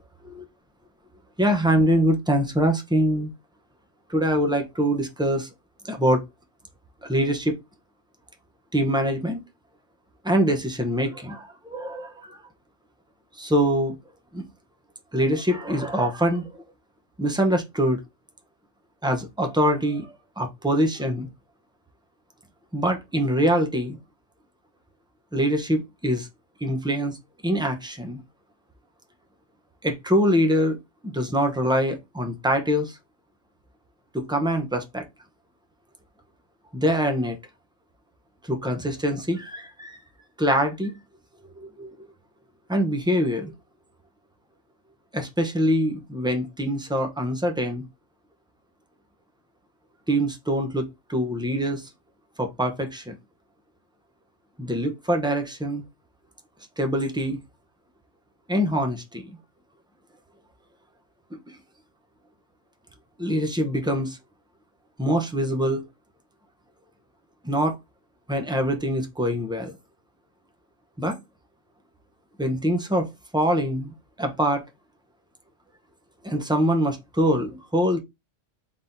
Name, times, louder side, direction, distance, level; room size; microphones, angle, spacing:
voice 1, 1.4-3.3 4.1-5.5 5.9-6.2 7.0-7.6 8.7-9.4 10.2-12.4 13.4-13.9 14.3-14.4 15.1-16.5 17.2-18.0 19.0-20.1 20.4-21.3 22.7-24.0 25.3-26.3 26.6-27.2 27.4-28.2 29.8-33.0 34.1-35.0 36.7-37.4 38.4-40.0 40.4-40.9 41.6-41.9 42.7-43.5 45.1-47.8 50.1-51.9 52.4-53.2 54.6-55.8 56.8-57.4 58.5-59.2 61.5-61.6 63.2-64.2 65.0-65.8 67.4-67.8 68.3-69.7 71.0-71.2 72.4-73.1 73.3-74.6 76.2-78.0, equal, 5° right, 0.5 m, -24 dB
4.1 x 3.7 x 2.6 m
omnidirectional pair, 1.3 m